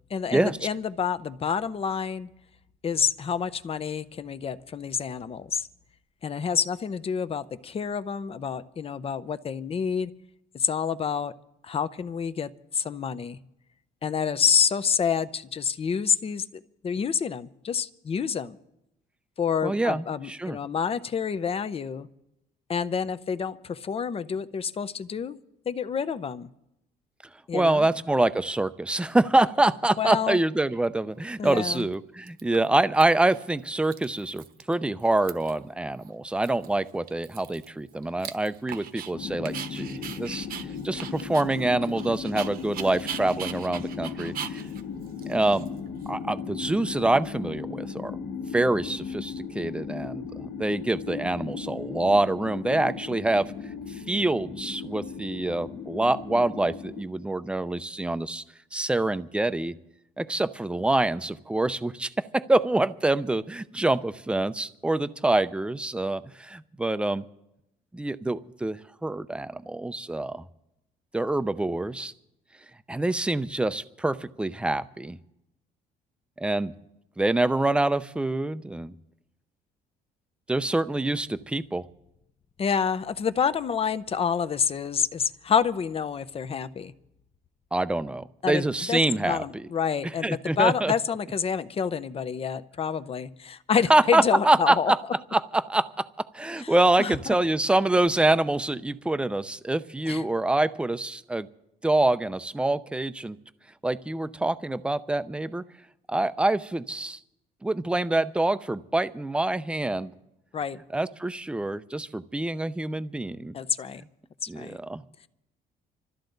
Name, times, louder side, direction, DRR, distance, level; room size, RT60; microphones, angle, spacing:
voice 1, 0.1-2.3 2.8-5.7 6.2-10.1 10.5-11.3 11.6-13.4 14.0-16.4 16.8-18.6 19.4-22.1 22.7-25.4 25.7-26.5 27.5-27.9 30.0-30.4 31.4-31.9 82.6-86.9 88.4-94.9 96.6-97.4 100.1-100.2 110.5-110.8 113.5-114.0 114.4-114.8, left 7 dB, 35° left, 14 dB, 0.7 m, -28 dB
voice 2, 19.6-20.6 27.5-40.5 40.8-44.6 45.3-45.7 46.1-48.2 48.5-53.5 54.1-58.4 58.7-59.7 60.2-62.1 62.5-67.2 67.9-70.4 71.1-72.1 72.9-75.2 76.4-76.7 77.2-78.9 80.5-81.8 87.7-89.6 90.2-90.9 93.9-95.0 95.3-95.4 95.7-95.9 96.3-101.5 101.8-103.4 103.8-105.6 106.1-107.2 107.6-110.1 110.9-113.5 114.5-115.0, right 2 dB, 5° right, 13 dB, 0.6 m, -25 dB
Dog, 30.7-30.8 31.4-31.9 32.3-33.0 33.3-33.4 33.7-34.7 35.0-35.6 36.0-36.1 36.4-39.1 39.4-46.1, right 9 dB, 60° right, 1.2 m, -40 dB
sound 1, 39.1-57.0, left 6 dB, 65° left, 1.7 m, -37 dB
26.0 x 13.5 x 4.0 m, 0.88 s
cardioid pair, 110°, 17 cm